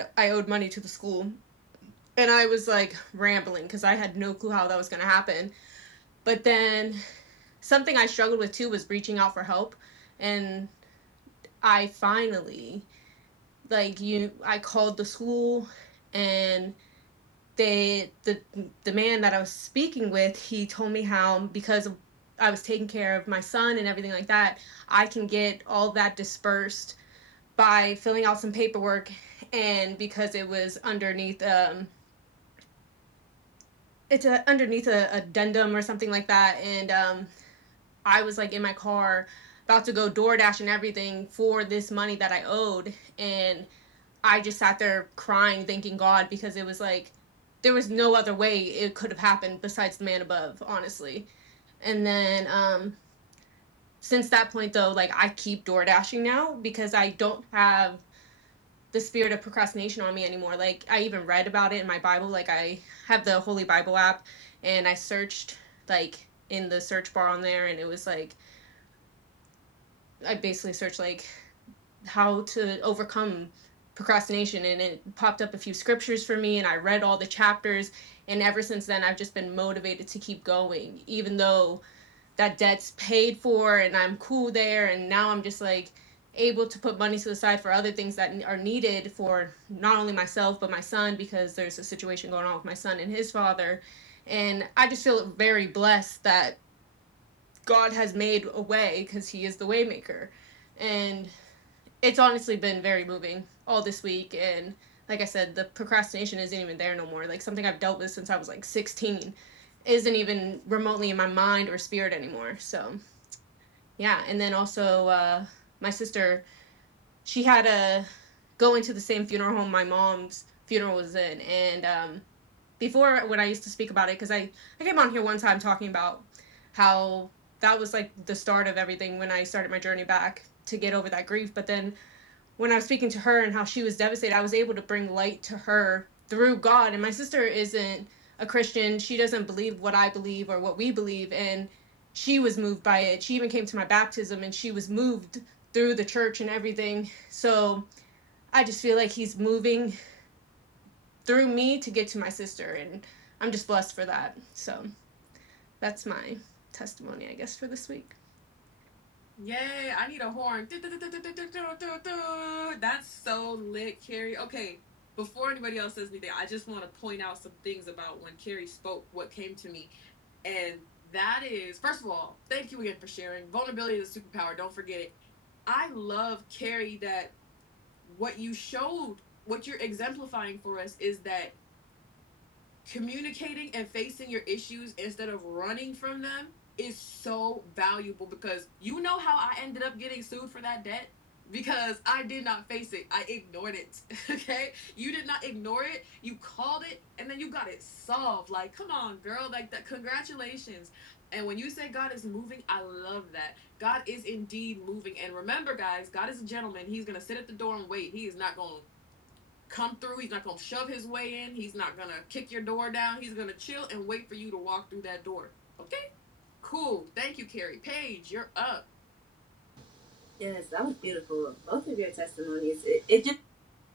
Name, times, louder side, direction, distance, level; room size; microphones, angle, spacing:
voice 1, 0.0-1.4 1.8-1.9 2.2-5.9 6.3-7.2 7.6-9.7 10.2-10.7 11.6-12.8 13.7-15.9 16.1-16.7 17.6-22.0 22.4-26.9 27.6-31.9 34.1-37.3 38.0-39.4 39.7-43.7 44.2-47.0 47.6-51.2 51.8-53.0 54.0-58.0 58.9-65.6 65.9-66.2 66.5-68.3 70.2-71.4 72.0-73.5 74.0-81.8 82.4-85.9 86.3-96.5 97.7-100.3 100.8-101.4 102.0-104.7 105.1-109.3 109.8-113.0 114.0-115.5 115.8-116.4 117.3-118.2 118.6-120.4 120.7-122.2 122.8-126.2 126.7-127.3 127.6-130.3 130.7-132.0 132.6-136.0 136.3-138.0 138.4-141.7 142.2-145.4 145.7-147.9 148.5-150.1 151.3-153.1 153.4-154.3 154.6-154.9 155.8-156.4 156.7-158.0, right 5 dB, 80° right, 0.4 m, -26 dB
voice 2, 159.4-164.8 165.2-170.1 170.4-175.1 175.7-177.3 178.1-179.2 179.5-181.5 182.9-186.5 186.8-191.1 191.5-208.8 209.7-215.5 215.9-216.1 216.6-218.8, left 4 dB, 50° left, 0.5 m, -35 dB
voice 3, 220.4-223.3, right 3 dB, 25° right, 0.6 m, -30 dB
2.5 x 2.2 x 2.5 m
head